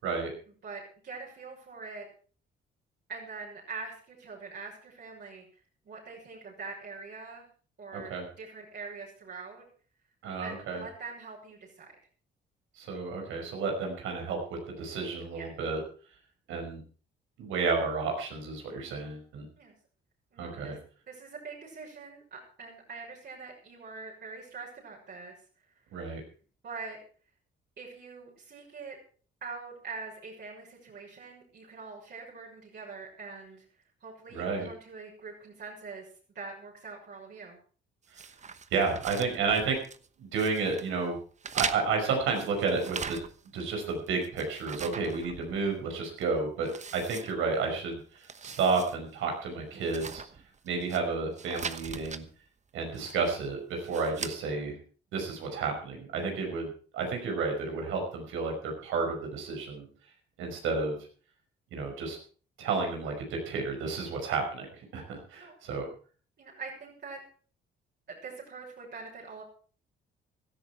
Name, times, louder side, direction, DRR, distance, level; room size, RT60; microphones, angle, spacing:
voice 1, 0.5-2.1 3.1-5.4 5.8-7.4 7.8-9.6 10.4-11.9 15.3-15.5 19.6-19.7 20.3-20.7 21.1-25.3 26.6-27.0 27.8-29.0 29.4-33.6 34.0-36.1 36.3-37.6 57.7-57.8 65.4-65.9 66.4-67.2 68.1-69.4, right 4 dB, 55° right, -4 dB, 6.4 m, -44 dB
voice 2, 7.9-8.3 10.2-10.8 12.8-15.8 16.5-16.8 17.4-19.5 20.4-20.8 25.9-26.2 34.3-34.7 38.1-38.2 38.7-39.8 40.2-41.2 41.5-43.2 43.5-50.2 50.6-52.2 52.7-54.8 55.1-59.9 60.4-61.0 61.7-62.2 62.6-65.9, right 4 dB, 85° right, 3 dB, 5.6 m, -31 dB
sound 1, 38.1-40.1 40.3-40.9 41.4-43.6 43.9-45.8 46.2-46.3 46.7-47.8 48.1-49.0 49.3-49.4 49.8-51.0 51.4-52.2 52.9-53.4 53.8-54.4, right 6 dB, 35° right, 1.1 m, -40 dB
17.0 x 13.0 x 4.6 m, 0.41 s
cardioid pair, 90°, 20 cm